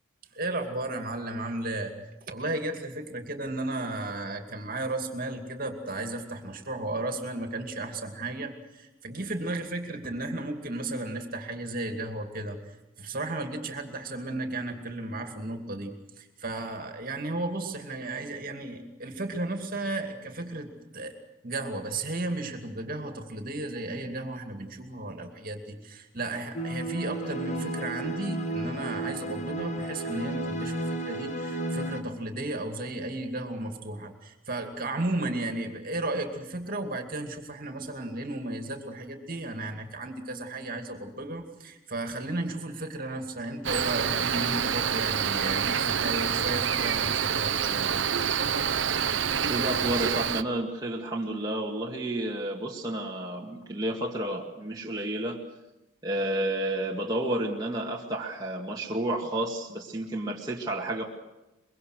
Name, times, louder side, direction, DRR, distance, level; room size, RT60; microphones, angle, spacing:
voice 1, 0.3-1.9 2.3-21.1 21.4-48.0, right 2 dB, 45° right, 5 dB, 2.6 m, -34 dB
sound 1, 26.5-32.0, right 1 dB, 35° left, 1.7 m, -33 dB
Cricket, 43.6-50.4, right 8 dB, 70° right, 0.8 m, -27 dB
voice 2, 49.4-55.4 56.0-61.0, right 1 dB, 20° right, -3 dB, 2.0 m, -31 dB
24.0 x 23.0 x 6.6 m, 0.97 s
head